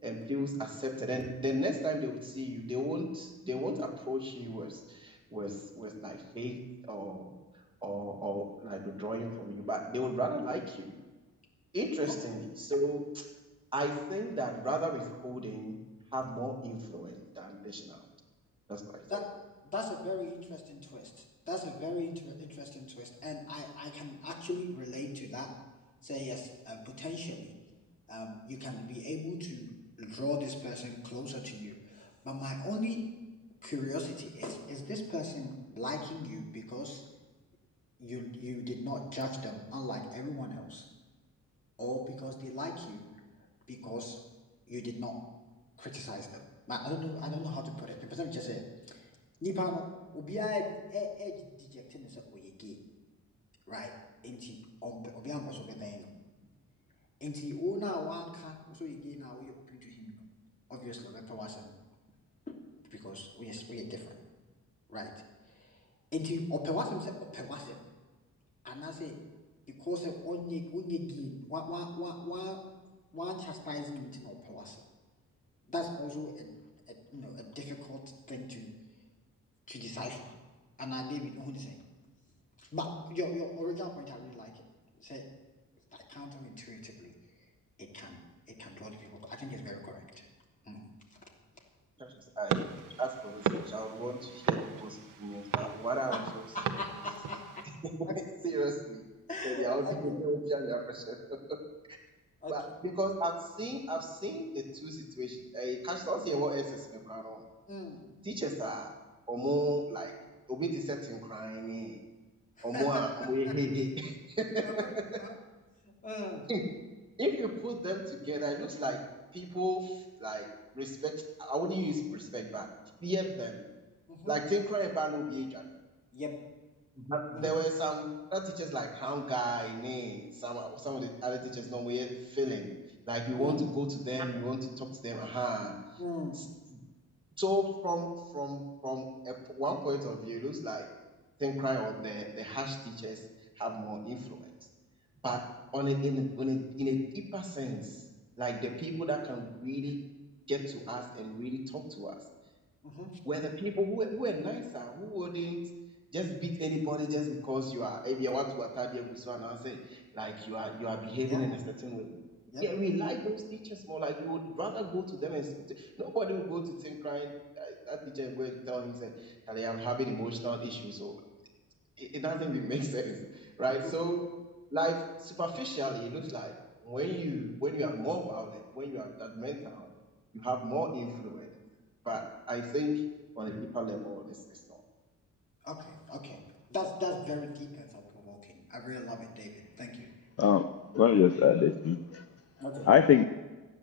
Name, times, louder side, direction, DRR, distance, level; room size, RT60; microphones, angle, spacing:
voice 1, 0.0-7.3 7.8-11.0 11.7-13.3 13.7-15.8 16.1-18.0 18.7-19.2 92.0-92.6 93.0-96.2 97.8-98.1 98.4-99.0 99.4-101.6 101.9-102.0 102.5-107.4 108.3-108.9 109.3-110.1 110.5-112.0 112.6-115.0 116.5-116.6 117.2-119.0 119.3-120.5 120.7-121.1 121.4-122.7 123.0-123.7 124.3-125.6 127.0-132.7 133.1-135.7 137.4-140.9 141.4-143.2 143.6-144.4 145.2-145.4 145.7-148.0 148.4-150.0 150.5-152.2 153.3-155.6 156.1-162.1 162.6-171.2 172.0-174.2 174.7-176.5 176.8-179.9 180.3-181.5 182.0-183.0 183.4-184.8, equal, 15° right, 1 dB, 2.2 m, -35 dB
voice 2, 19.6-25.5 26.0-27.5 28.1-29.7 30.0-33.0 33.6-37.0 38.0-40.9 41.8-43.0 43.7-44.2 44.7-45.1 45.8-49.1 49.4-49.8 50.1-52.8 53.7-53.9 54.2-56.1 57.2-60.2 60.7-61.7 62.5-62.6 62.9-64.1 64.9-65.1 65.4-65.8 66.1-67.9 68.6-69.2 69.7-72.6 73.1-74.8 75.7-76.5 76.9-78.0 78.3-78.7 79.7-80.4 80.8-81.8 82.6-84.6 85.0-85.2 85.9-87.1 87.8-88.2 88.5-90.2 90.6-90.9 96.1-96.2 96.5-97.7 99.3-100.2 102.4-102.5 106.1-106.2 107.7-108.0 112.6-112.9 113.4-113.5 114.6-114.9 115.2-115.4 116.0-116.4 124.1-124.3 126.1-126.3 127.3-127.5 133.4-133.6 136.0-136.4 152.8-153.2 161.3-161.4 162.5-162.7 173.8-173.9 185.6-190.1 192.6-192.9, left 2 dB, 25° left, -1 dB, 3.0 m, -39 dB
sound 1, 92.5-97.6, right 7 dB, 80° right, 1.1 m, -37 dB
voice 3, 190.9-192.2 192.9-193.2, left 9 dB, 50° left, 11 dB, 0.5 m, -22 dB
14.0 x 10.0 x 7.7 m, 1.2 s
wide cardioid pair, 145°, 31 cm